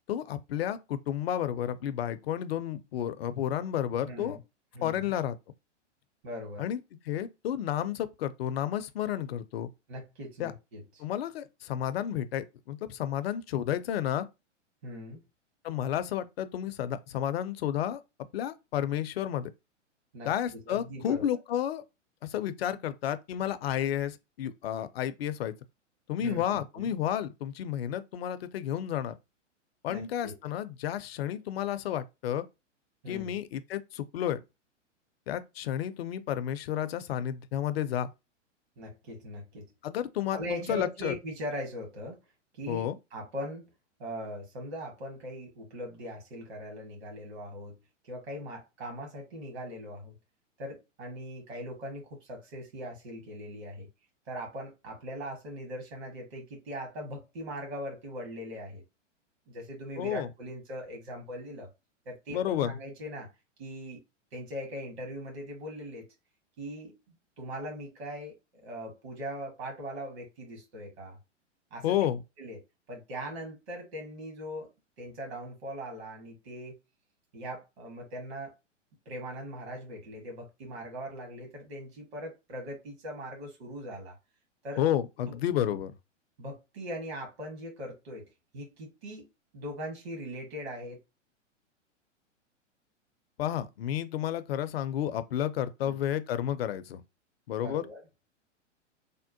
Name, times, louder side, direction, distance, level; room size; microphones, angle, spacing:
voice 1, 0.1-4.4 4.8-5.4 6.6-6.8 7.1-9.7 10.4-10.5 11.0-14.3 15.6-18.0 18.3-19.5 20.2-21.8 22.2-25.5 26.1-29.2 29.8-32.4 33.1-34.4 35.3-38.1 39.8-41.1 42.7-42.9 60.0-60.3 62.3-62.7 71.8-72.2 84.8-85.9 93.4-97.0 97.5-97.8, left 10 dB, 55° left, 0.5 m, -31 dB
voice 2, 4.0-4.4 4.7-5.1 6.2-6.6 9.9-10.8 14.8-15.2 20.1-20.3 20.7-21.2 26.2-26.9 29.9-30.3 33.0-33.4 38.8-39.7 40.3-42.2 42.6-42.8 43.1-43.7 44.0-47.8 48.0-50.1 50.6-53.9 54.3-58.8 59.5-61.7 62.0-63.3 63.6-64.0 64.3-66.0 66.6-71.2 71.7-72.0 72.4-72.6 72.9-74.7 75.0-76.8 77.3-78.5 79.0-84.1 84.6-84.8 85.3-85.4 86.4-88.2 88.5-89.3 89.5-91.0 95.8-96.0 97.6-98.0, equal, 55° right, 1.5 m, -40 dB
3.5 x 2.1 x 2.6 m
figure-of-eight pair, 105°, 37 cm